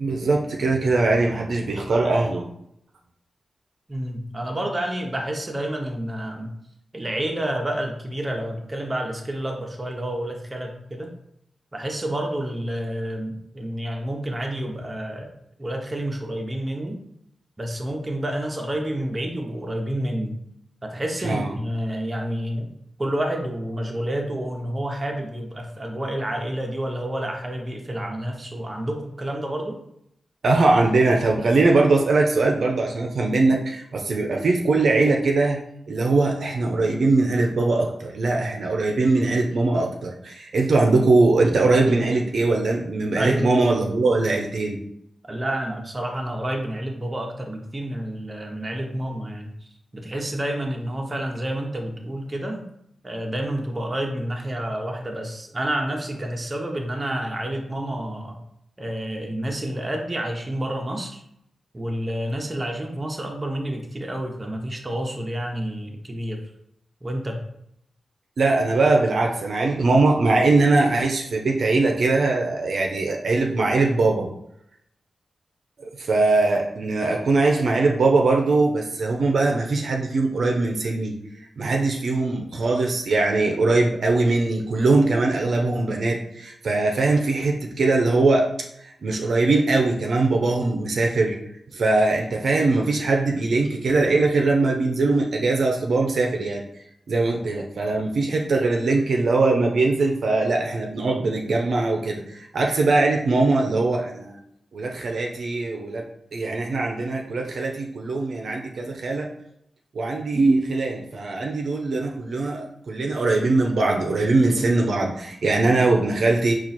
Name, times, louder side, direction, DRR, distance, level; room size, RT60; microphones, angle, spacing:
voice 1, 0.0-2.5 21.2-21.5 30.4-35.6 35.9-44.8 68.4-74.3 75.8-81.1 81.6-88.5 88.8-91.4 91.7-96.6 97.1-104.4 104.7-106.0 106.3-109.3 109.9-116.5, right 3 dB, 70° right, 1 dB, 0.6 m, -21 dB
voice 2, 3.9-6.6 6.9-11.1 11.7-15.3 15.6-17.0 17.6-20.4 20.8-22.7 23.0-29.8 43.2-43.6 45.3-49.5 49.9-52.6 53.0-58.4 58.8-61.2 61.7-66.4 67.0-67.4, right 1 dB, 25° right, 2 dB, 0.8 m, -29 dB
4.6 x 2.4 x 4.2 m, 0.75 s
cardioid pair, 80°, 0 cm